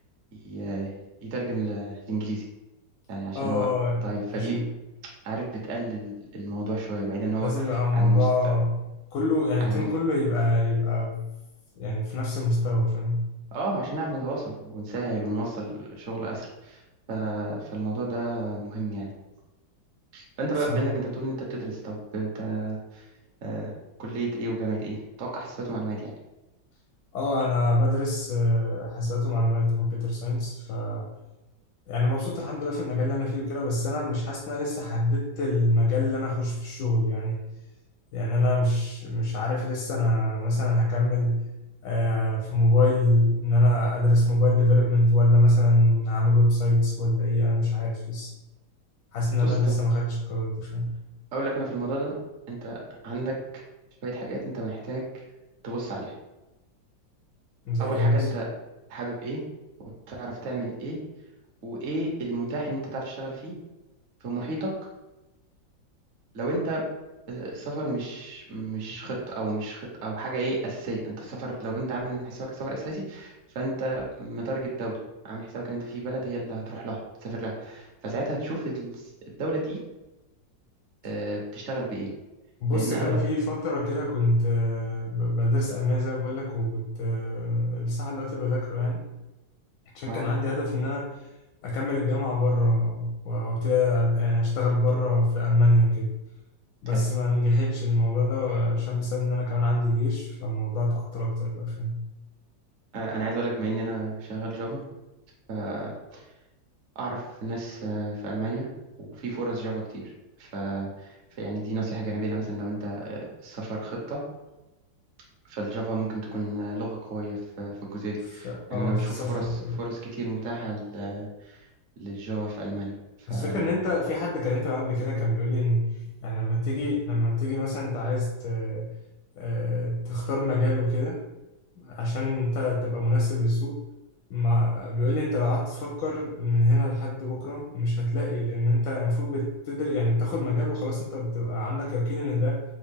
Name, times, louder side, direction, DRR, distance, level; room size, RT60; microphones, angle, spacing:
voice 1, 0.4-0.9 1.2-2.4 3.1-3.7 4.0-4.6 5.2-7.5 7.9-8.3 9.6-9.9 13.5-16.8 17.1-19.1 20.1-23.1 23.4-23.7 24.0-26.1 49.4-49.7 51.3-52.1 52.5-52.8 53.0-53.6 54.0-55.0 55.6-56.1 57.8-58.4 58.9-59.4 60.1-61.0 61.6-63.5 64.2-64.7 66.3-66.8 67.3-75.0 75.2-79.1 79.4-79.8 81.0-82.1 82.7-83.2 90.1-90.3 96.9-97.0 102.9-104.8 105.5-106.2 106.9-108.7 109.0-110.0 110.4-114.2 115.5-121.6 122.0-122.9 123.2-123.7, right 2 dB, 55° right, -2 dB, 0.8 m, -32 dB
voice 2, 3.3-4.0 4.3-4.6 7.4-8.8 9.1-11.2 11.8-13.3 20.7-20.8 27.1-31.1 31.9-37.5 38.1-41.5 41.8-48.3 49.1-50.9 57.7-58.3 82.6-89.0 89.9-91.2 91.6-96.1 96.8-102.0 118.4-119.8 123.3-125.8 126.2-128.9 129.4-131.2 131.8-133.8 134.3-142.6, left 1 dB, 80° left, -1 dB, 1.3 m, -25 dB
4.1 x 2.2 x 3.3 m, 1.0 s
omnidirectional pair, 2.0 m